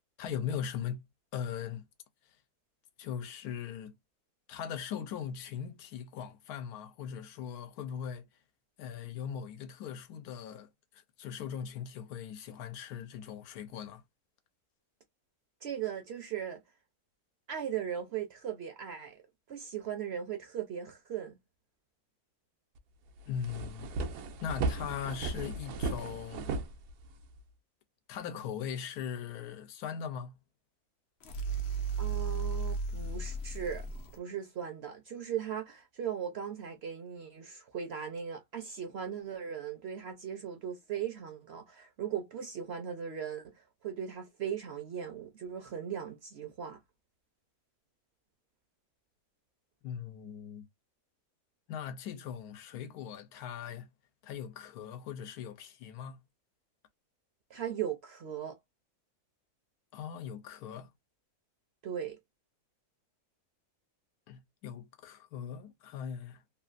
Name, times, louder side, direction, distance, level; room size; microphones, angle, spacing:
voice 1, 0.2-1.1 1.3-1.8 3.0-3.9 4.5-8.3 8.8-14.0 23.3-23.9 24.4-26.5 28.1-30.4 49.8-50.7 51.7-53.9 54.2-56.2 59.9-60.9 64.3-66.4, left 8 dB, 90° left, 1.2 m, -40 dB
voice 2, 15.6-16.6 17.5-19.2 19.5-21.4 32.0-33.9 34.1-46.8 57.5-58.6 61.8-62.2, right 8 dB, 60° right, 0.7 m, -38 dB
sound 1, 22.8-22.9 23.2-27.4, right 3 dB, 90° right, 1.1 m, -36 dB
sound 2, 31.2-34.2, right 4 dB, 55° left, 0.7 m, -34 dB
3.1 x 2.4 x 2.4 m
omnidirectional pair, 1.6 m